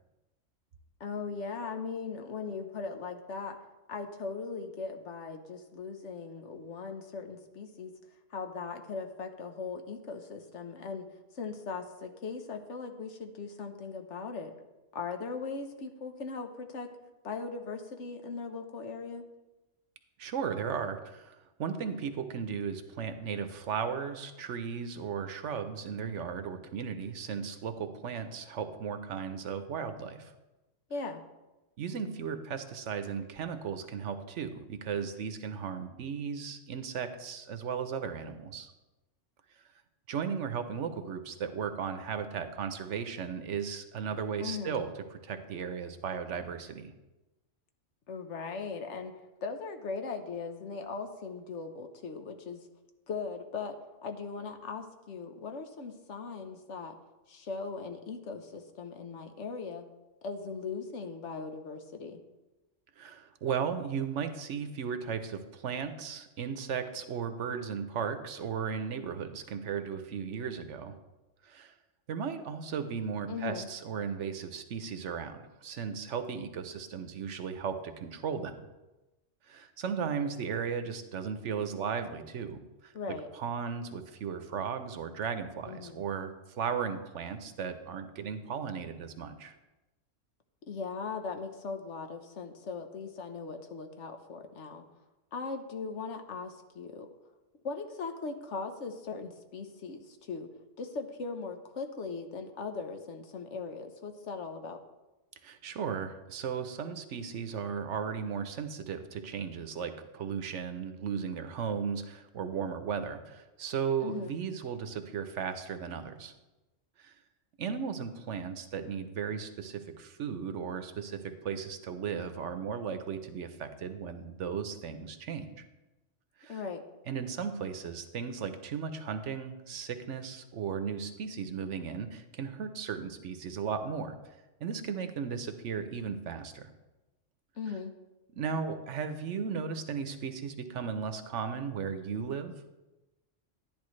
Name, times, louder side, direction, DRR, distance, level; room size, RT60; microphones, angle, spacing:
voice 1, 1.0-3.6 3.9-7.9 8.3-11.1 11.3-14.5 14.9-16.9 17.2-19.2 30.9-31.2 44.4-44.8 48.1-49.1 49.4-52.7 53.1-53.8 54.0-57.0 57.3-59.8 60.2-62.2 73.3-73.7 82.9-83.3 85.7-86.1 90.7-94.8 95.3-97.1 97.6-100.5 100.8-104.8 114.0-114.3 126.5-126.8 137.6-137.9, left 4 dB, 70° left, 6 dB, 1.3 m, -39 dB
voice 2, 20.2-30.3 31.8-38.7 40.1-44.9 45.2-46.9 63.0-70.9 71.4-71.7 72.1-78.6 79.5-82.9 83.4-89.5 105.4-116.3 117.0-117.1 117.6-125.6 126.4-126.6 127.1-134.2 134.6-136.7 138.3-142.5, right 6 dB, 75° right, 9 dB, 1.1 m, -36 dB
11.0 x 10.5 x 3.2 m, 1.1 s
omnidirectional pair, 1.3 m